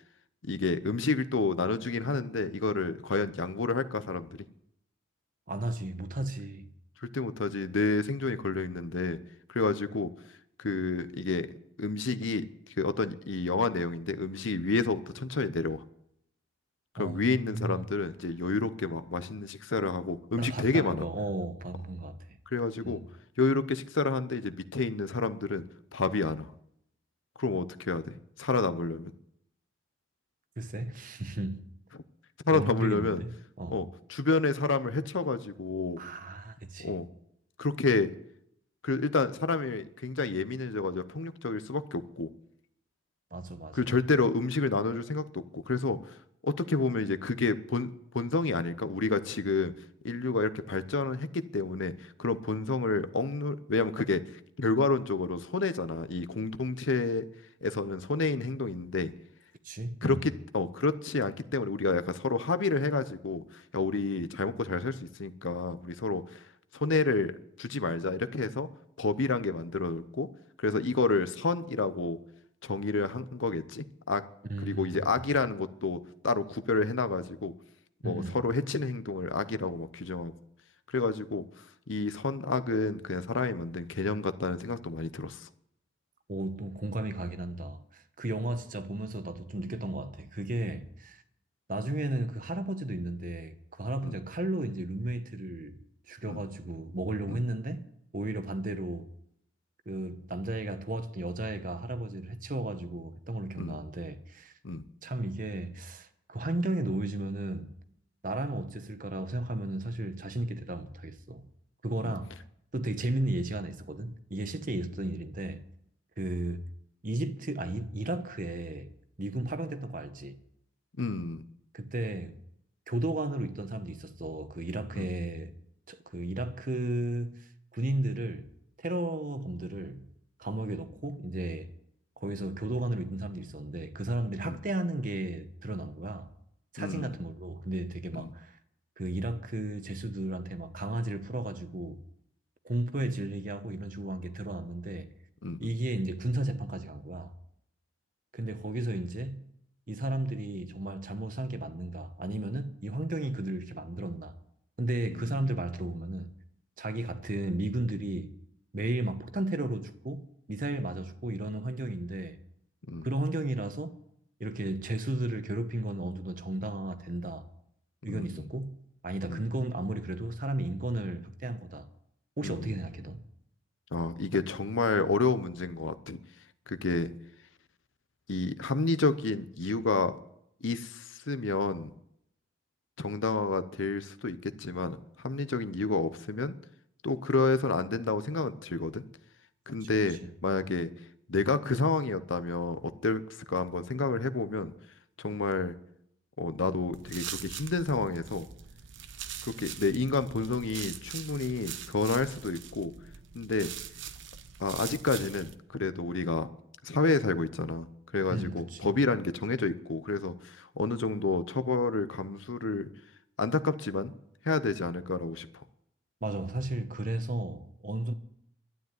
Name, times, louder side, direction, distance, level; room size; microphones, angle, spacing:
voice 1, 0.4-4.3 7.0-9.2 9.5-10.1 10.6-11.5 11.8-12.5 12.8-15.8 16.9-21.1 22.5-23.0 23.4-25.6 25.9-26.5 27.4-29.1 32.4-33.2 33.7-36.0 36.8-37.1 37.6-38.1 38.8-42.3 43.7-46.0 46.4-49.7 50.0-51.9 52.2-54.2 54.6-57.2 57.6-59.1 60.0-63.4 63.7-66.2 66.7-68.7 69.0-70.3 70.6-72.2 72.6-74.2 74.6-77.5 78.0-80.3 80.9-81.4 81.9-85.5 94.0-94.2 96.3-96.4 97.3-97.4 103.6-103.8 104.6-104.8 112.0-112.1 121.0-121.4 124.9-125.1 134.4-134.6 136.8-137.1 138.2-138.3 145.4-145.6 155.1-155.6 162.9-163.1 168.1-168.5 169.3-169.4 172.4-172.7 173.9-176.2 176.7-177.1 178.3-180.2 180.6-181.9 183.0-185.0 185.2-186.5 187.0-189.0 189.7-190.9 191.3-193.2 193.5-194.7 195.2-195.8 196.4-198.5 199.4-202.9 203.3-203.7 204.6-206.5 206.8-207.9 208.1-212.9 213.4-214.1 214.4-215.5, left 3 dB, 85° left, 0.8 m, -29 dB
voice 2, 5.5-6.7 17.0-17.8 20.4-22.4 22.8-23.0 30.6-31.7 32.5-33.8 36.0-37.0 43.3-44.0 59.6-60.2 74.5-75.1 78.0-78.4 86.3-91.2 91.7-95.8 96.1-97.9 98.1-99.1 99.9-104.5 105.0-107.7 108.2-111.5 111.8-112.3 112.7-115.6 116.2-116.6 117.0-118.9 119.2-120.4 121.7-122.4 122.9-125.5 125.9-127.4 127.7-128.5 128.8-130.1 130.4-131.7 132.2-136.3 136.7-138.6 139.0-142.0 142.6-145.1 145.6-147.3 148.3-149.5 149.9-154.4 154.8-156.4 156.8-158.4 158.7-162.4 163.0-163.9 164.4-167.5 168.0-171.9 172.4-173.2 189.8-189.9 208.3-209.0 216.2-218.1, right 1 dB, 45° right, 1.0 m, -34 dB
sound 1, 196.9-205.5, right 9 dB, 80° right, 0.9 m, -42 dB
12.0 x 9.4 x 9.5 m
head